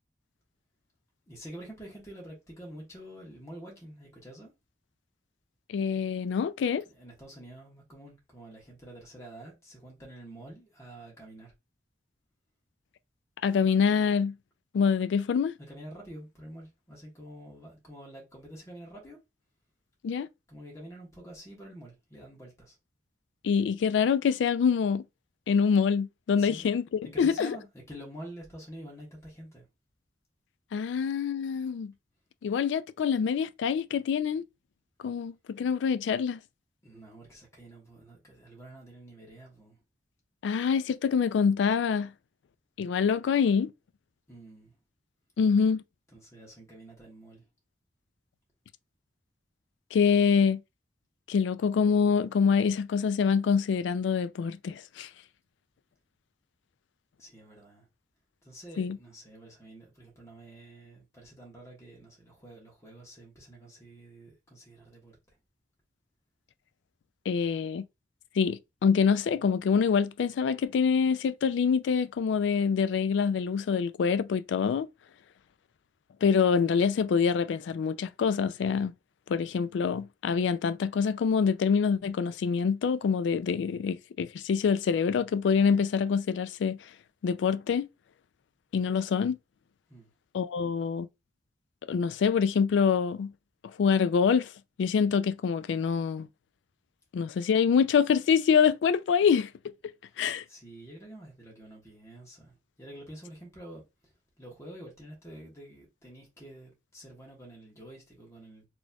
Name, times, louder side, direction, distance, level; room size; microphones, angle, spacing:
voice 1, 1.3-4.5 6.9-11.5 15.6-19.2 20.5-22.8 26.4-26.8 27.1-29.7 36.8-39.8 44.3-44.7 46.1-47.5 57.2-57.9 58.4-65.4 89.9-90.1 100.5-108.7, right 1 dB, 15° left, 1.2 m, -48 dB
voice 2, 5.7-6.8 13.4-14.3 14.7-15.5 20.0-20.3 23.4-25.0 25.5-26.8 27.2-27.5 30.7-31.9 32.4-34.4 35.0-36.4 40.4-42.1 42.8-43.7 45.4-45.8 49.9-50.6 51.3-55.1 58.8-59.0 67.3-67.8 68.4-74.9 76.2-78.9 79.3-86.8 87.2-87.9 88.7-89.4 90.3-91.1 91.9-93.3 93.8-94.5 94.8-96.3 97.1-99.5 100.2-100.4, left 6 dB, 90° left, 0.3 m, -25 dB
4.1 x 2.9 x 2.3 m
head